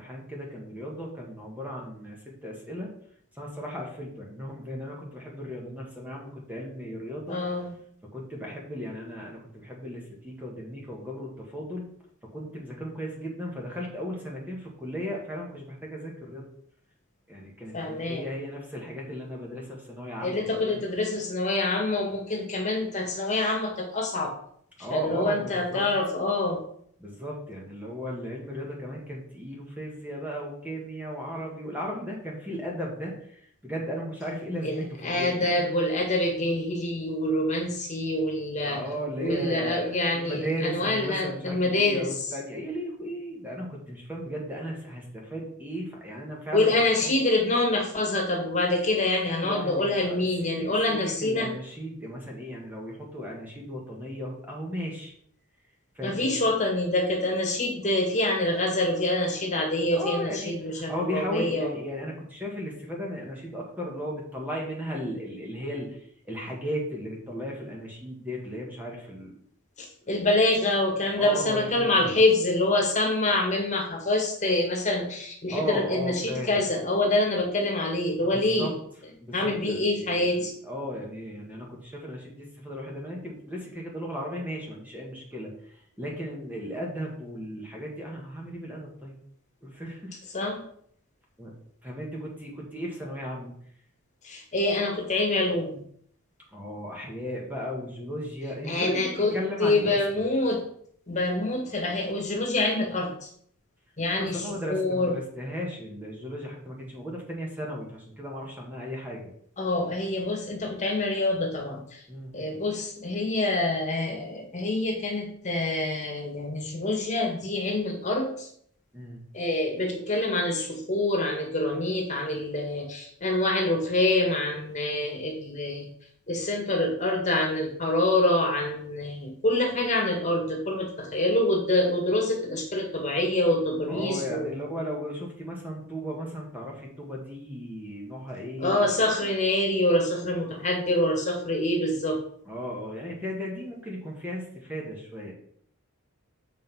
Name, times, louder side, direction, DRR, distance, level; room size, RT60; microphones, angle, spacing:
voice 1, 0.0-2.9 3.3-7.4 8.0-11.8 12.3-16.4 17.3-20.8 24.8-25.8 27.0-35.7 38.7-47.1 49.4-55.1 55.9-56.5 59.9-69.4 71.1-72.1 75.5-76.6 78.3-78.7 79.2-89.2 89.6-90.2 91.4-91.5 91.8-93.5 96.5-100.3 104.2-109.3 112.1-112.3 118.9-119.2 133.9-138.9 142.5-145.3, equal, 10° right, -2 dB, 1.8 m, -36 dB
voice 2, 7.3-7.7 17.7-18.2 20.2-24.3 24.9-26.6 34.6-34.8 35.0-38.8 39.2-42.1 46.5-51.5 56.0-61.7 69.8-78.7 79.3-80.5 90.3-90.6 94.2-95.8 98.7-99.3 99.6-100.6 101.1-103.1 104.0-105.1 109.6-112.0 112.3-118.5 119.3-125.9 126.3-134.5 138.6-142.2, left 2 dB, 35° left, 1 dB, 1.9 m, -26 dB
7.4 x 5.4 x 5.4 m, 0.63 s
head